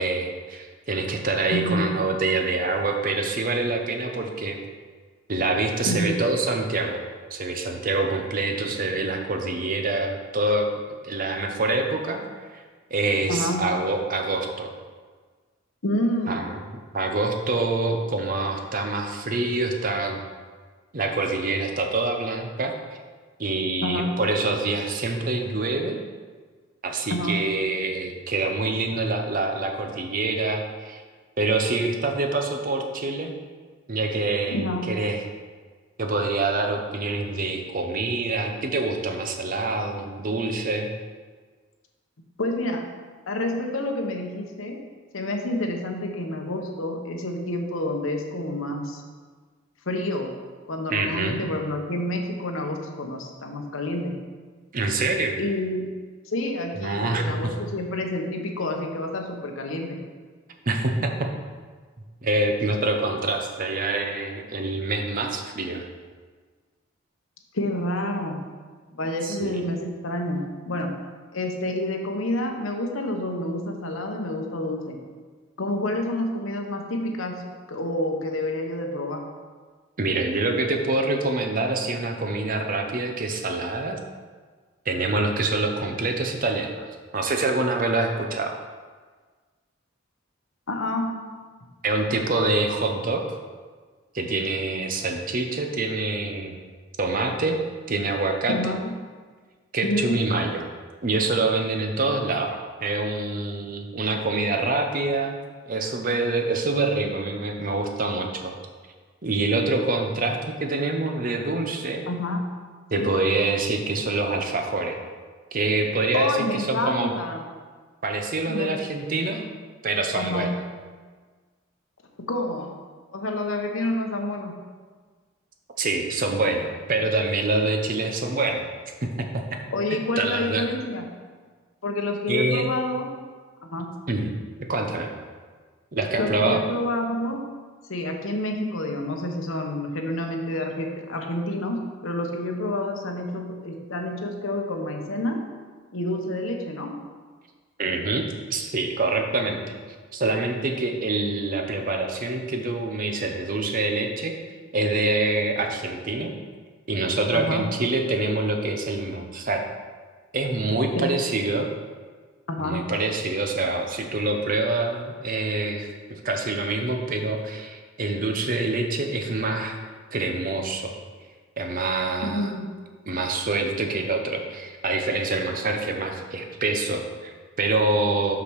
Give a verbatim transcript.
eh, tienes que estar ahí con una Ujú. botella de agua, pero sí vale la pena porque la vista se ve todo Santiago. Se ve Santiago completo, se ve las cordilleras, todo. La mejor época es Ajá. ago- agosto. Mm. A- agosto, como está más frío, está, la cordillera está toda blanca y por Ajá. esos días siempre llueve. Así Ajá. que queda muy lindo la, la- la cordillera. Pero si estás de paso por Chile, ya que Ajá. querés, te podría dar opiniones de comida. ¿Qué te gusta más, salado, dulce? Pues mira, al respecto a lo que me dijiste, se me hace interesante que en agosto es el tiempo donde es como más frío, cuando normalmente, Ujú. por ejemplo, aquí en México en agosto es cuando está más caliente. ¿En serio? Y sí, aquí No. en agosto siempre es el típico, así que va a estar súper caliente. Eh, nuestro contraste, ya es el mes más frío. Qué raro. Vaya, ese es el mes Sí. extraño. Bueno, este, y de comida, me gustan los dos, me gusta salado y me gusta dulce. ¿Cómo cuáles son las comidas más típicas que- o que debería yo de probar? Mira, yo lo que te puedo recomendar así una comida rápida que es salada. Tenemos los que son los completos italianos. No sé si alguna vez lo has escuchado. Ah, Es un tipo de hot dog que tiene salchicha, tiene tomate, tiene aguacate, ajá, ketchup y ujú, mayo. Y eso lo venden en todos lados. Es un- una comida rápida, es súper es súper rico, a mí me, me gusta mucho. Y el otro contraste que tenemos de dulce, ajá. te podría decir que son los alfajores, que podría ¡Ay, decir me que son como encantan! parecidos a los del Me, argentino, pero son ajá. buenos. ¿Cómo? O sea, los de argentinos no están buenos. Sí, son buenos, pero también los de Chile son buenos. Oye, ¿y cuál es Están la las dos. diferencia? Porque los que yo he ¿Qué? probado, ajá, Mm, Cuéntame, ¿las que has los que yo he probado? probado, sí, aquí en México, digo, no sé si son genuinamente de arge- argentinos, pero los que yo he probado están hechos, están hechos creo que con maicena y dulce de leche, ¿no? Ujú, sí, correctamente. Solamente que el- la preparación que tú me dices de dulce de leche es de Argentina y nosotros acá en Ajá. Chile tenemos lo que es el manjar. Es muy El, parecido, muy ajá, parecido, o sea, si tú lo pruebas es casi lo mismo, pero el dulce de leche es más cremoso, es más, ujú, más suelto que el otro, a diferencia del manjar que es más espeso. Pero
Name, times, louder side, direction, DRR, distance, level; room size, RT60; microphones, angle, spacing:
voice 1, 0.0-4.6 5.3-7.0 7.3-10.7 11.0-12.2 12.5-12.6 12.9-14.7 16.3-16.6 16.9-20.2 20.9-22.7 23.4-26.0 26.8-31.0 31.4-33.3 33.9-35.2 36.0-40.9 50.9-51.4 54.7-55.4 56.8-57.4 60.7-61.3 62.2-65.9 69.2-69.6 80.0-84.0 84.9-86.9 87.1-88.6 91.8-93.2 94.1-96.6 97.0-97.6 97.9-98.8 99.7-100.7 101.0-108.5 109.2-112.1 112.9-115.0 115.5-117.1 118.0-119.5 119.8-120.5 125.8-128.7 129.0-129.4 129.9-130.6 132.3-132.8 134.1-134.3 134.6-135.1 135.9-136.6 147.8-149.8 150.1-154.4 154.7-156.3 156.9-159.6 160.3-161.7 162.6-169.8 170.1-170.9 171.6-172.5 173.1-178.4, right 2 dB, 45° right, 4 dB, 0.8 m, -26 dB
voice 2, 1.5-2.0 5.9-6.2 13.3-13.6 15.8-16.4 23.8-24.1 27.1-27.4 34.5-34.9 42.4-42.9 43.3-44.8 45.1-49.0 49.9-50.3 50.7-54.2 55.4-55.9 56.3-60.0 67.5-68.4 68.9-70.4 70.7-70.9 71.3-75.0 75.6-79.3 90.7-91.3 98.5-98.9 99.8-100.2 112.1-112.4 112.9-113.1 116.1-117.4 118.5-118.7 120.1-120.5 122.2-122.7 123.1-124.5 129.7-131.0 131.8-133.1 133.7-133.9 136.2-137.4 137.9-145.4 145.9-147.0 157.3-157.6 160.9-161.1 162.5-162.9 172.2-172.7, left 1 dB, 90° left, 3 dB, 1.0 m, -28 dB
5.9 x 5.0 x 6.3 m, 1.5 s
head